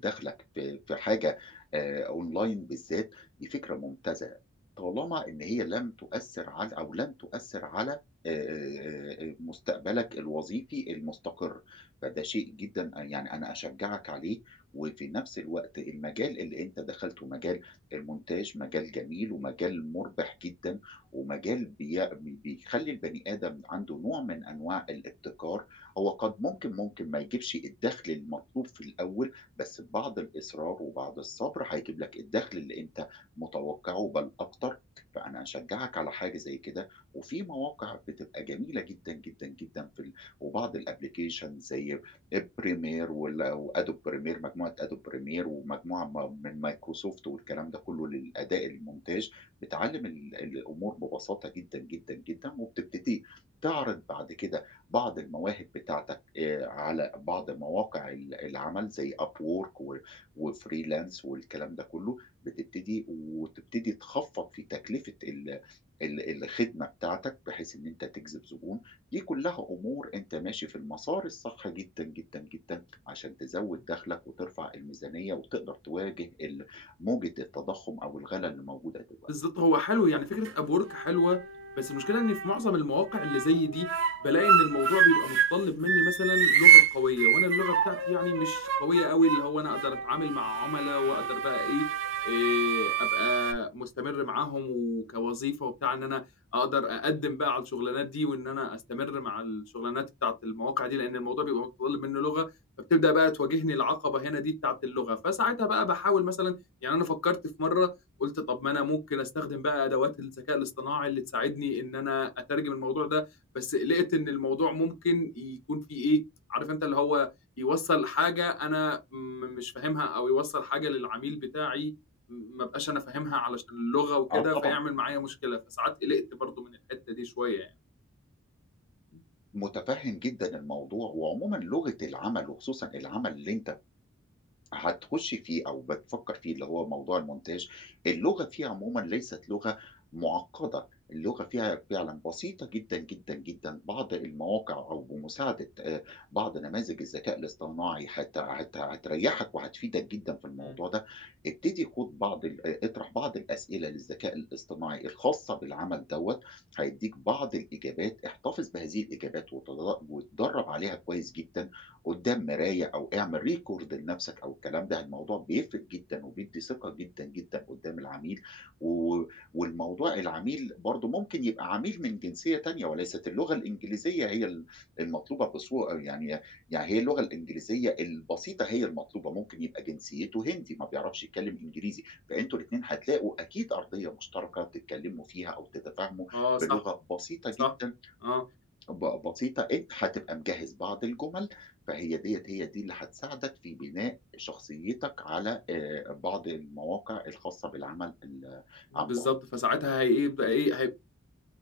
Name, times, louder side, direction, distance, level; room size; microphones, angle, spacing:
voice 1, 0.0-4.4 4.8-8.0 8.2-34.8 35.1-62.3 62.7-72.8 73.1-79.0 124.3-124.8 129.5-133.8 134.7-140.8 141.1-185.6 186.0-187.9 188.9-199.3, left 2 dB, 25° left, 0.3 m, -35 dB
voice 2, 79.3-81.4 81.8-83.9 84.2-91.9 92.2-96.2 96.5-102.5 102.9-107.9 108.2-113.2 113.5-116.2 116.5-117.3 117.6-121.9 122.3-126.8 127.1-127.7 129.1-129.2 150.6-150.7 186.3-186.8 187.6-187.7 188.2-188.4 199.1-200.9, left 3 dB, 75° left, 0.7 m, -29 dB
sound 1, 79.9-80.5 80.9-82.7 83.0-85.6 85.9-93.5, right 9 dB, 60° right, 0.4 m, -26 dB
2.6 x 2.2 x 3.9 m
head